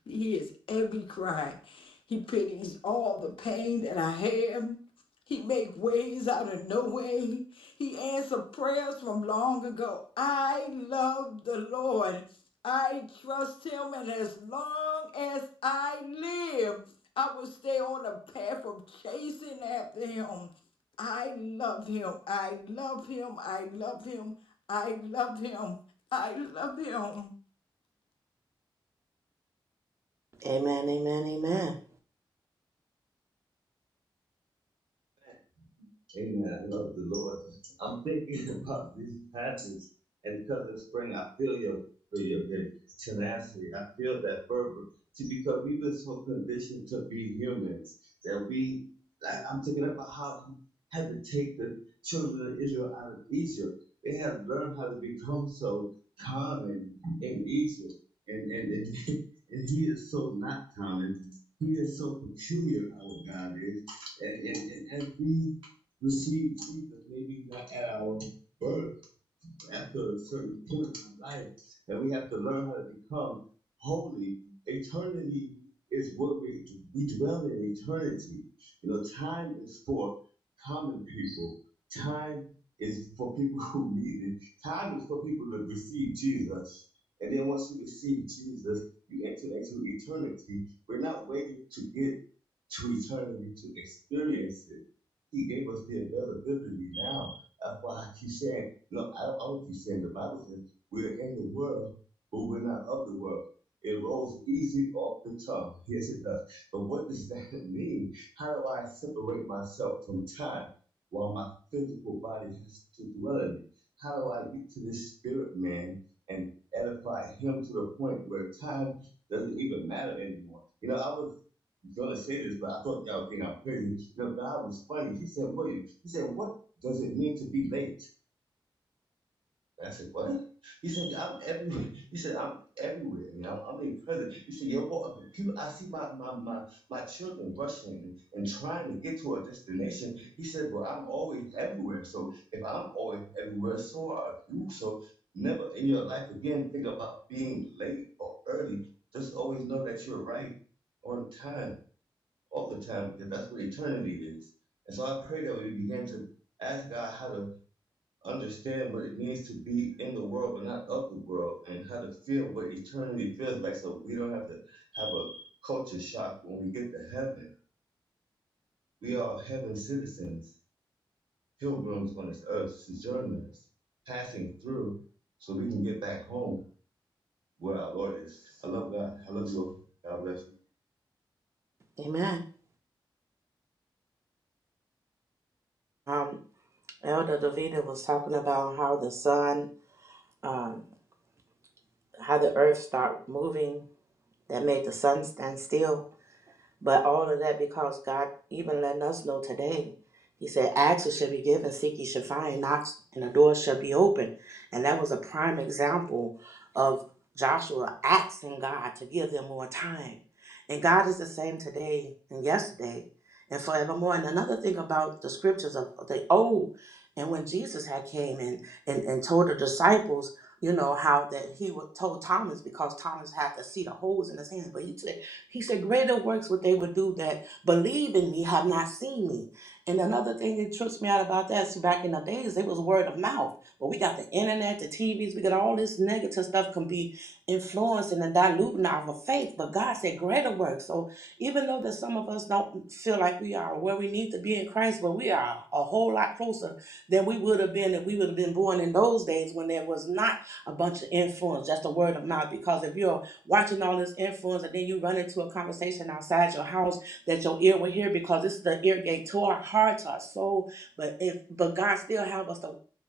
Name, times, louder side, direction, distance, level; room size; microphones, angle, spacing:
voice 1, 0.1-4.8 5.3-12.2 12.6-16.8 17.2-20.5 21.0-24.3 24.7-25.8 26.1-27.3, left 4 dB, 80° left, 0.4 m, -32 dB
voice 2, 30.4-31.8 182.0-182.4 186.1-186.4 187.0-189.7 190.1-190.2 190.4-190.9 192.1-193.8 194.5-196.0 196.8-199.9 200.4-207.0 207.4-210.2 210.4-213.0 213.5-233.5 233.8-262.8, right 3 dB, 35° right, 0.3 m, -28 dB
voice 3, 36.1-39.9 40.2-41.9 42.1-42.7 43.0-44.8 45.1-47.9 48.2-48.9 49.2-50.6 50.9-53.7 54.0-55.9 56.2-57.9 58.3-59.2 59.5-61.3 61.6-65.6 66.0-68.3 68.6-69.0 69.4-73.4 73.8-75.6 75.9-80.1 80.6-81.5 81.9-82.4 82.8-86.8 87.2-88.8 89.1-92.2 92.7-94.8 95.3-100.6 100.9-101.9 102.3-103.4 103.8-110.7 111.1-113.6 114.0-116.0 116.3-121.3 121.9-126.5 126.8-128.1 129.8-148.8 149.1-150.5 151.0-151.8 152.5-154.4 154.9-156.3 156.6-157.5 158.2-167.5 169.0-170.4 171.6-173.5 174.1-175.0 175.4-176.6 177.6-179.7 180.0-180.5, right 2 dB, 85° right, 0.9 m, -35 dB
2.9 x 2.1 x 2.4 m
wide cardioid pair, 170°, 9 cm